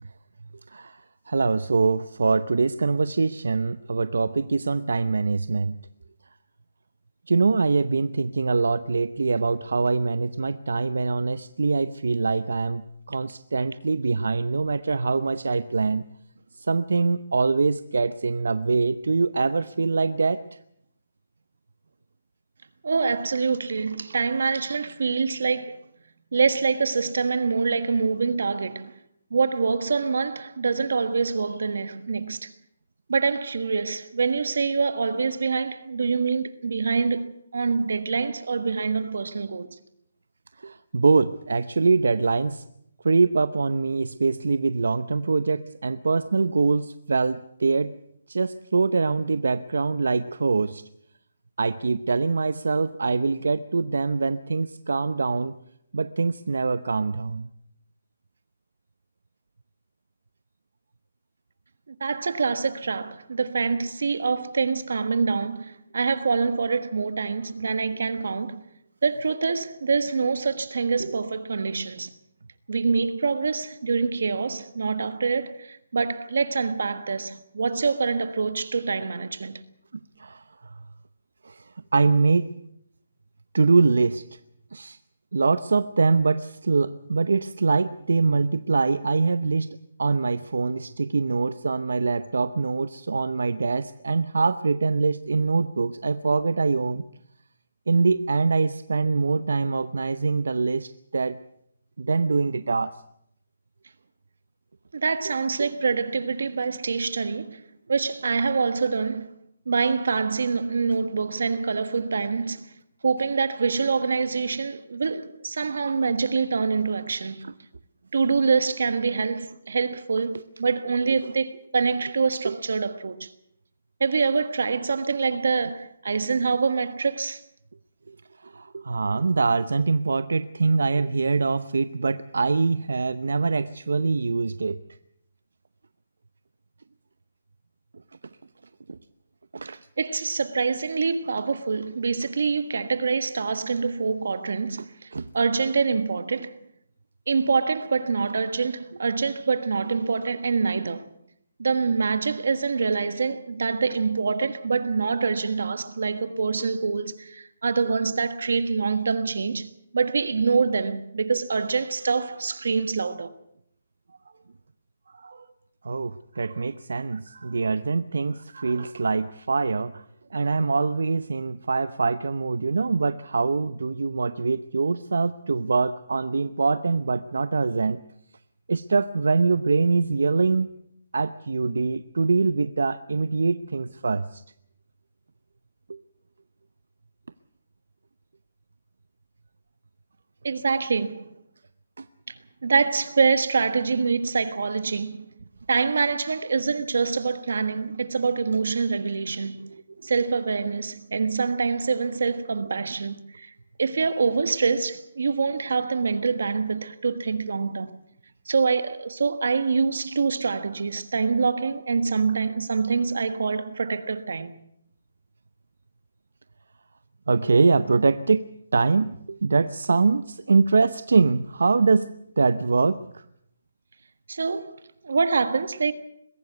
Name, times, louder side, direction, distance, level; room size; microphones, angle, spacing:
voice 1, 0.7-5.8 7.3-16.0 16.5-20.6 40.6-42.6 43.0-47.9 48.3-50.8 51.6-55.5 55.9-57.5 71.0-71.2 80.2-80.7 81.4-82.5 83.5-84.2 84.7-85.0 85.3-89.7 90.0-97.0 97.9-101.4 102.0-103.0 105.6-105.7 117.4-117.5 122.4-122.5 128.4-134.8 138.9-139.0 139.5-139.8 145.1-145.3 165.8-170.0 170.3-178.0 178.7-180.7 181.1-184.4 185.9-186.0 192.0-192.1 217.3-218.5 218.7-223.2, right 4 dB, 80° right, 0.8 m, -23 dB
voice 2, 22.8-25.8 26.3-28.9 29.3-32.5 33.1-39.7 61.9-68.6 69.0-72.1 72.7-79.6 104.9-107.6 107.9-109.3 109.7-112.6 113.0-117.5 118.1-123.3 124.0-127.4 140.0-144.9 145.3-146.6 147.3-151.0 151.6-159.7 159.9-163.3 165.2-165.4 166.5-166.6 168.5-168.9 190.4-191.2 192.3-192.4 192.6-195.2 195.7-199.7 200.0-203.5 203.8-208.0 208.5-214.5 224.3-225.9, right 4 dB, 60° right, 1.5 m, -25 dB
22.5 x 16.0 x 8.1 m
hypercardioid pair, 180°, 0 cm